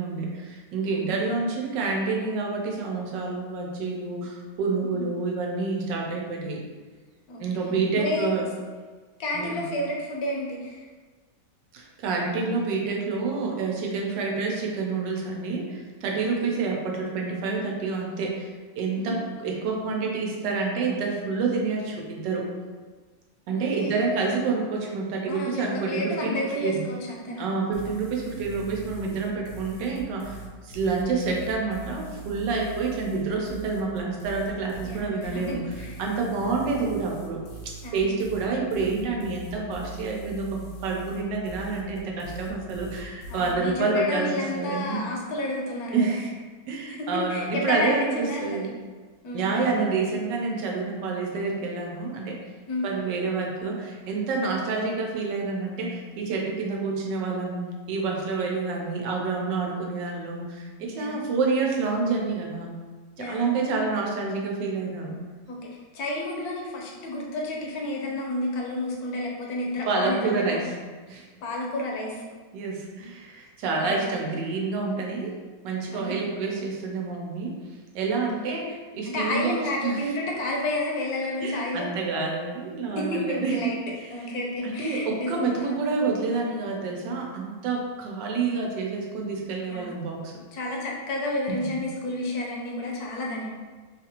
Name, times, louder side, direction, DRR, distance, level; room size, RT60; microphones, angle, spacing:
voice 1, 0.0-6.6 7.4-8.5 9.3-9.6 11.7-22.5 23.5-26.8 27.4-35.6 36.0-45.0 45.9-46.3 46.7-48.7 49.3-52.4 52.8-57.6 57.9-62.7 63.2-65.2 69.9-70.7 71.1-71.3 72.5-75.4 75.6-77.6 77.9-80.0 81.4-83.7 84.6-90.3 91.5-91.7, right 4 dB, 85° right, 0 dB, 1.3 m, -28 dB
voice 2, 7.3-8.3 9.2-10.9 16.2-16.5 19.0-19.2 23.8-24.1 25.2-27.4 34.8-36.0 37.8-38.1 43.3-46.2 46.9-48.7 49.2-49.8 52.7-52.8 60.9-61.3 63.2-63.5 65.5-70.6 71.4-72.2 73.7-74.2 75.9-76.1 78.1-78.2 79.0-81.9 83.0-83.8 84.1-85.8 89.7-89.9 90.5-93.5, left 1 dB, 70° left, -1 dB, 1.1 m, -31 dB
sound 1, 27.7-43.5, right 2 dB, 85° left, 0.4 m, -41 dB
4.6 x 2.5 x 2.9 m, 1.4 s
omnidirectional pair, 1.9 m